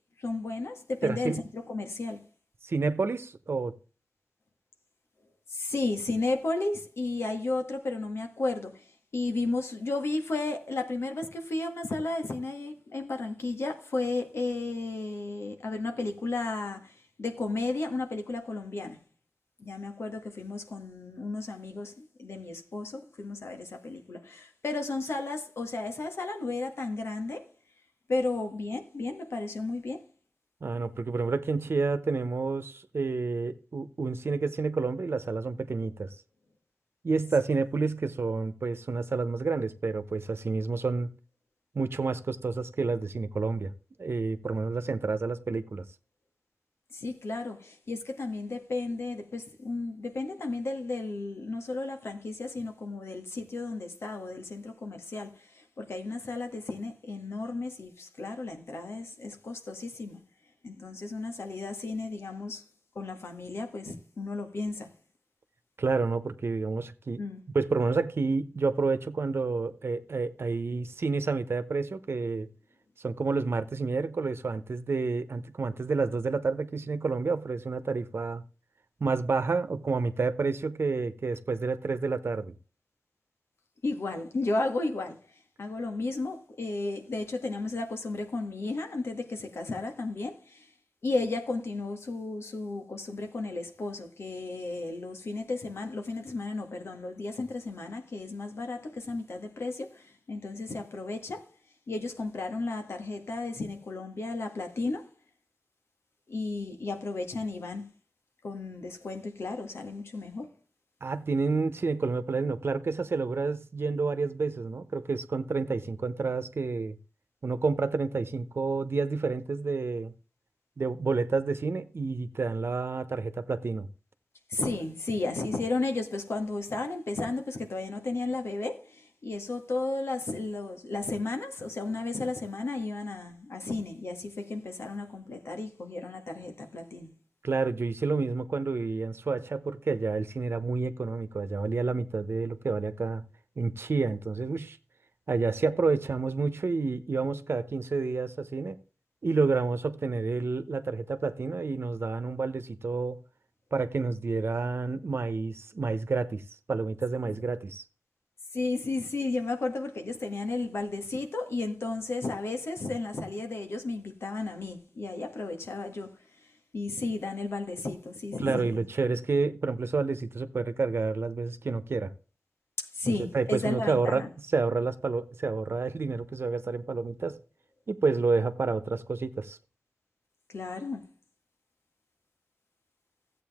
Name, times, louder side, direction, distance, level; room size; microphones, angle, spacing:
voice 1, 0.2-2.2 5.5-19.0 19.6-27.4 28.1-30.0 46.9-60.2 60.6-62.6 63.0-64.9 67.2-67.4 83.8-85.2 85.6-90.7 91.0-101.5 101.9-105.1 106.3-107.9 108.4-110.5 124.5-137.1 158.5-166.1 166.4-168.8 172.8-174.3 180.5-181.0, left 3 dB, 85° left, 1.9 m, -33 dB
voice 2, 1.0-1.4 2.6-3.7 30.6-36.2 37.0-41.1 41.7-43.7 44.0-45.8 65.8-67.2 67.5-72.5 73.0-78.4 79.0-82.5 111.0-117.0 117.4-120.1 120.8-123.9 137.4-143.2 143.6-144.8 145.3-148.8 149.2-153.2 153.7-157.8 168.4-172.1 173.3-174.2 174.5-177.4 177.9-179.6, right 4 dB, 70° right, 1.0 m, -29 dB
14.0 x 8.3 x 3.6 m
cardioid pair, 50°, 4 cm